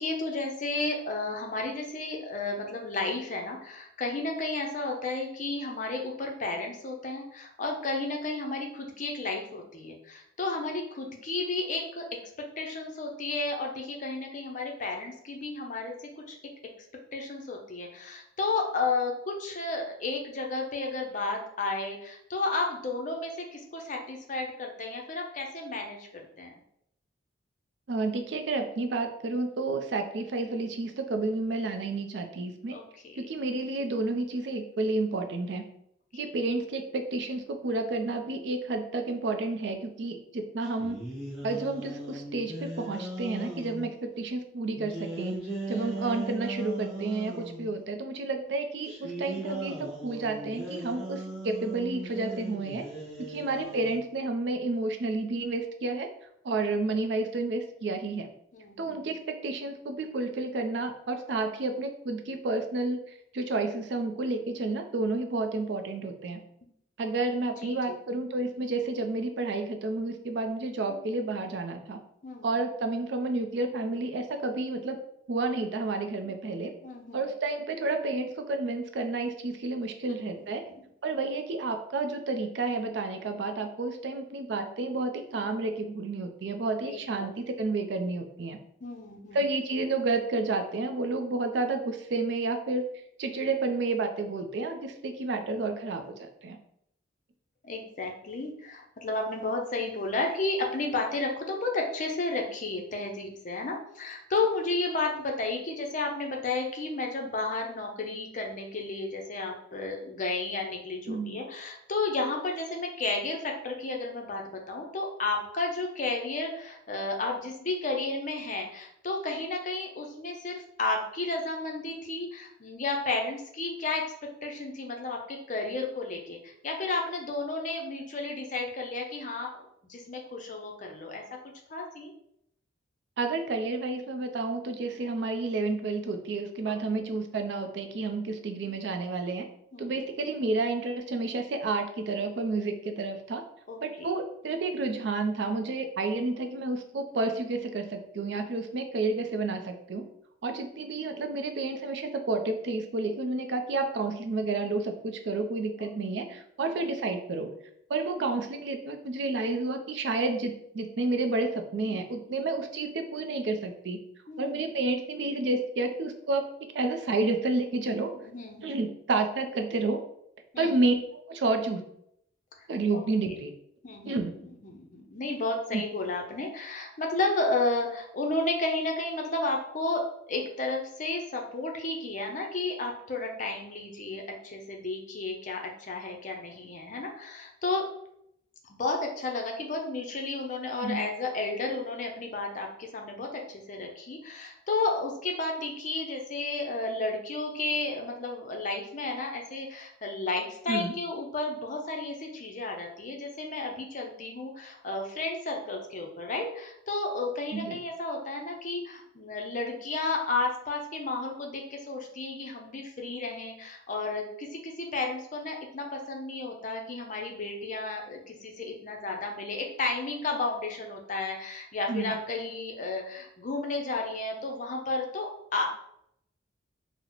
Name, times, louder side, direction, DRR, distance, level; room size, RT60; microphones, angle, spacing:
voice 1, 0.0-12.1 12.6-16.4 17.1-26.5 32.7-33.3 36.2-36.3 40.0-40.2 45.7-45.9 53.3-53.5 56.5-56.7 58.5-59.1 67.6-68.0 72.2-72.5 76.2-76.3 76.8-77.2 80.0-80.8 85.3-85.4 86.8-87.3 88.8-89.4 93.3-93.5 95.4-95.7 96.0-96.1 97.6-124.1 124.4-131.4 131.7-132.1 136.7-137.1 138.6-138.8 139.7-139.9 143.7-144.1 155.8-155.9 156.6-156.7 161.9-162.0 162.4-162.5 164.3-164.8 168.1-168.7 170.5-170.8 173.8-187.9 188.8-225.7, left 3 dB, 40° left, 2 dB, 0.5 m, -32 dB
voice 2, 27.9-32.8 33.2-35.7 36.1-41.0 41.4-45.4 45.7-52.8 53.2-56.1 56.4-58.3 58.8-63.0 63.3-66.4 67.0-72.0 72.4-75.0 75.3-76.7 77.1-80.6 81.0-88.6 89.3-92.8 93.2-96.6 111.1-111.4 133.2-139.5 139.8-143.4 143.8-150.0 150.4-157.5 157.9-164.0 164.4-166.4 166.7-168.1 168.6-170.0 170.6-171.8 172.7-173.5 174.0-174.3 175.7-175.8 190.8-191.0 200.7-200.9 207.5-207.8 221.9-222.2, right 3 dB, 65° right, 6 dB, 0.4 m, -30 dB
sound 1, 40.6-43.9 44.7-47.7 48.8-54.1, right 1 dB, 5° right, 1.2 m, -38 dB
3.8 x 2.0 x 2.9 m, 0.73 s
head